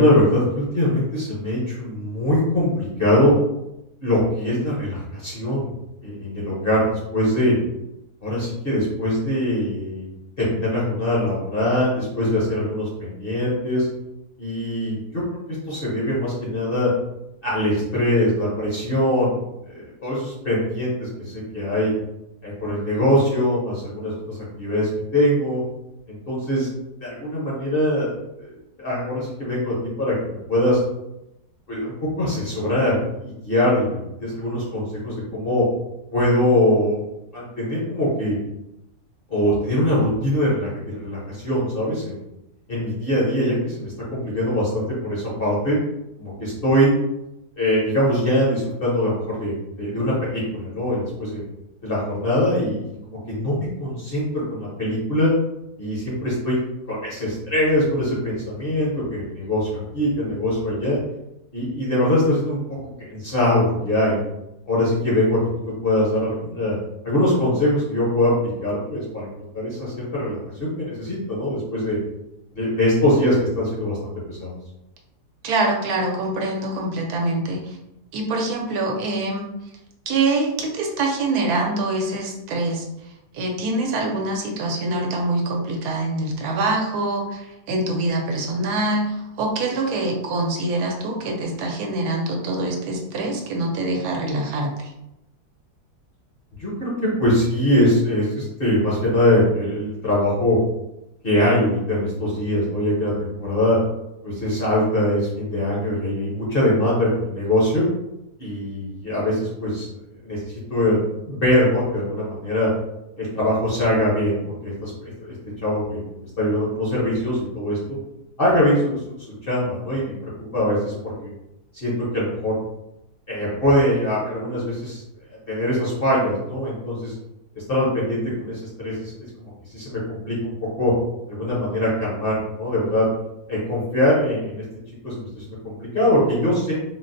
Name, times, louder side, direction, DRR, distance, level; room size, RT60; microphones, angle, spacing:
voice 1, 0.0-3.3 4.0-5.7 6.0-7.6 8.2-10.1 10.4-13.9 14.4-15.2 15.7-16.9 17.4-21.1 21.3-21.9 22.4-25.6 26.1-26.7 27.0-28.1 28.4-30.8 31.7-35.6 36.1-37.1 37.3-38.4 39.3-42.2 42.7-45.8 46.2-46.9 47.6-51.4 51.8-55.3 55.8-56.6 56.9-61.0 61.5-62.6 63.0-64.2 64.7-66.8 67.0-69.3 69.5-72.0 72.5-74.0 74.3-74.5 96.6-100.6 101.2-103.8 104.2-107.8 108.4-109.9 110.2-112.7 113.2-115.3 115.6-117.8 118.4-119.2 119.5-120.1 120.5-121.3 121.7-122.6 123.3-125.0 125.5-127.1 127.7-129.1 129.4-130.9 131.3-133.1 133.5-134.6 135.0-136.7, left 1 dB, 45° left, -6 dB, 0.8 m, -22 dB
voice 2, 75.4-77.8 78.1-79.5 80.1-82.8 83.3-94.9, right 2 dB, 75° right, 1 dB, 1.1 m, -24 dB
3.9 x 2.1 x 2.5 m, 0.87 s
omnidirectional pair, 1.7 m